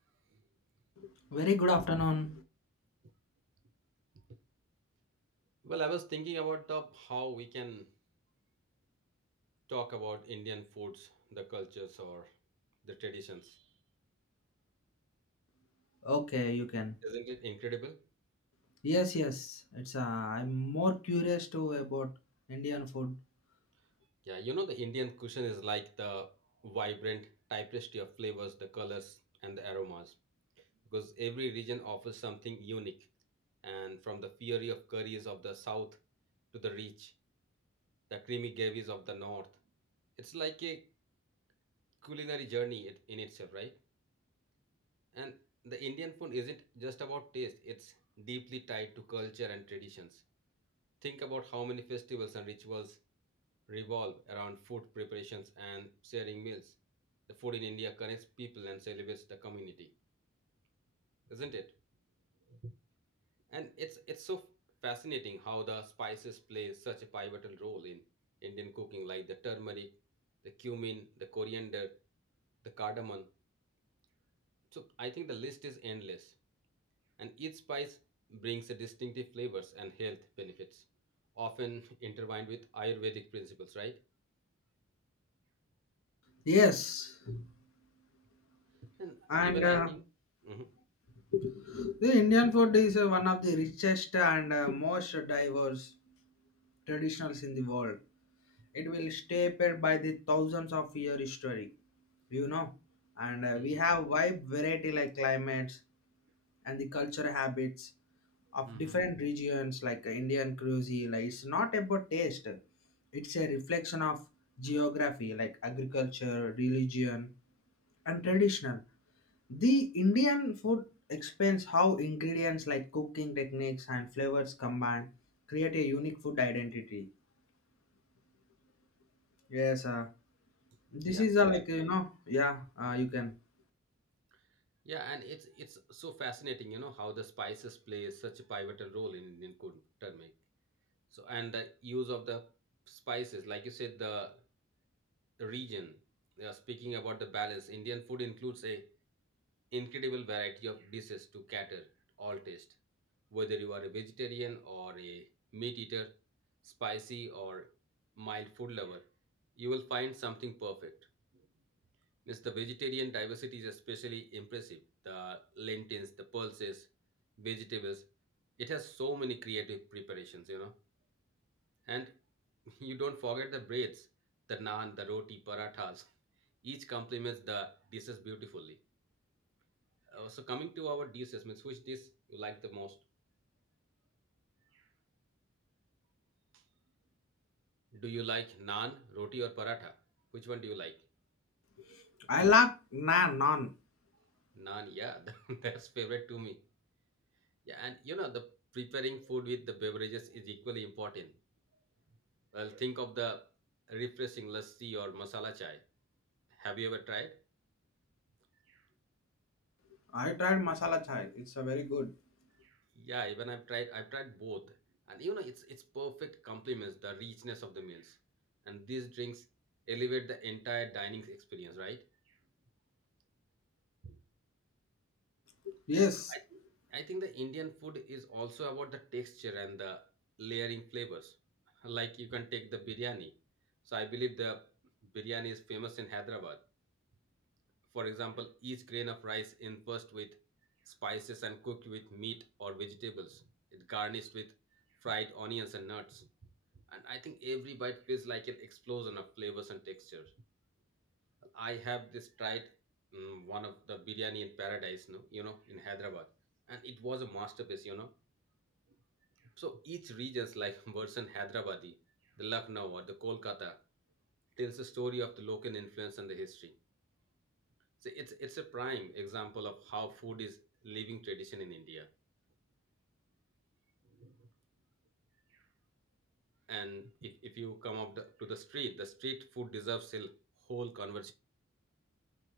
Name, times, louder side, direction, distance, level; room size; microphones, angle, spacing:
voice 1, 1.3-2.3 16.0-16.9 18.8-22.1 22.5-23.1 86.5-87.5 89.3-89.9 91.3-95.9 96.9-98.0 98.7-101.7 102.3-102.7 103.2-105.8 106.6-107.9 108.5-112.6 113.1-114.2 114.6-117.3 118.1-118.8 119.5-120.8 121.1-125.1 125.5-127.0 129.5-130.1 130.9-133.3 192.3-193.7 210.1-212.1 225.7-226.3, left 3 dB, 85° left, 0.8 m, -31 dB
voice 2, 5.6-7.9 9.7-12.3 12.8-13.6 17.0-18.0 24.3-26.3 26.6-30.1 30.9-33.0 33.6-36.0 36.5-37.1 38.1-39.5 40.2-40.8 42.0-43.7 45.1-45.4 45.6-50.2 51.0-53.0 53.7-56.7 57.4-59.9 61.3-61.7 62.5-62.7 63.5-64.5 64.8-68.0 68.4-69.9 70.6-72.0 72.8-73.3 74.7-76.3 77.2-78.0 78.3-80.8 81.4-84.0 89.0-90.0 90.4-90.7 103.5-103.8 108.7-109.0 131.1-131.6 134.9-140.3 141.1-142.5 142.9-144.4 145.4-146.0 146.4-148.9 149.7-151.9 152.2-152.7 153.3-155.3 155.5-156.1 156.6-157.7 158.2-159.0 159.6-161.0 162.3-166.9 167.4-168.1 168.6-170.8 171.9-172.1 172.7-174.1 174.5-176.1 176.6-178.8 180.1-183.0 187.9-190.0 190.3-191.0 191.8-192.1 194.6-196.6 197.7-201.3 202.5-203.5 203.9-205.8 206.6-207.4 213.0-214.8 215.1-218.2 218.7-219.4 219.9-222.0 224.0-224.2 226.0-226.6 226.9-230.1 230.4-231.4 231.8-233.3 233.9-234.7 235.1-236.6 237.9-240.4 240.9-243.4 243.7-244.5 245.0-246.3 246.9-250.3 251.5-252.8 253.1-256.3 256.7-258.1 259.6-262.0 262.4-263.8 264.6-266.7 268.0-270.6 270.8-272.1 274.2-274.3 276.7-280.3 280.7-281.3, right 4 dB, 65° right, 0.5 m, -41 dB
6.0 x 2.2 x 3.1 m
head